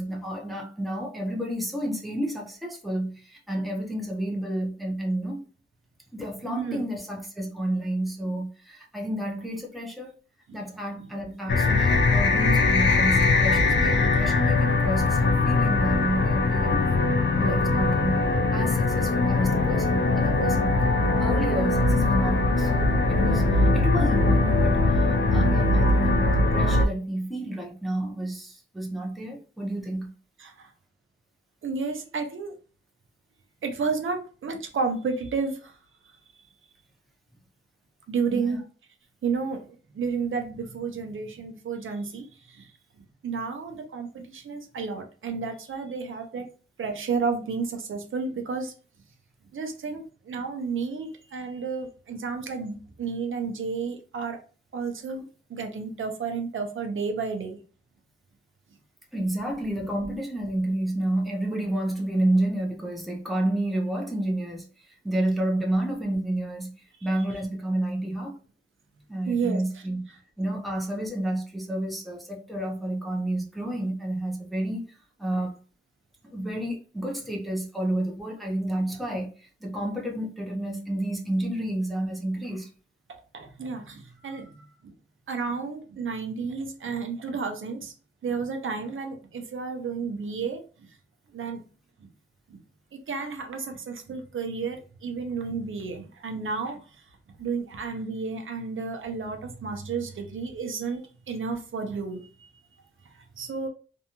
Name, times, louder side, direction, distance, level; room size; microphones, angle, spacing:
voice 1, 0.0-5.5 6.1-10.1 10.5-16.9 17.4-20.8 21.0-30.1 38.3-38.6 59.1-66.7 67.0-68.4 69.1-70.0 70.4-74.9 75.2-75.6 76.2-82.7, right 1 dB, ahead, 0.6 m, -30 dB
voice 2, 6.5-6.9 10.5-10.6 30.4-30.7 31.6-32.6 33.6-35.8 36.1-36.2 38.1-38.6 39.2-42.7 43.2-46.5 46.8-48.7 49.5-54.4 54.7-57.6 69.3-69.8 83.3-84.9 85.3-87.9 88.2-90.9 91.3-91.6 92.0-92.1 92.5-92.6 92.9-97.0 97.4-102.3 103.1-103.7, right 5 dB, 70° right, 0.6 m, -32 dB
sound 1, 11.5-26.8, left 3 dB, 60° left, 0.4 m, -21 dB
2.6 x 2.2 x 2.9 m
wide cardioid pair, 135°, 21 cm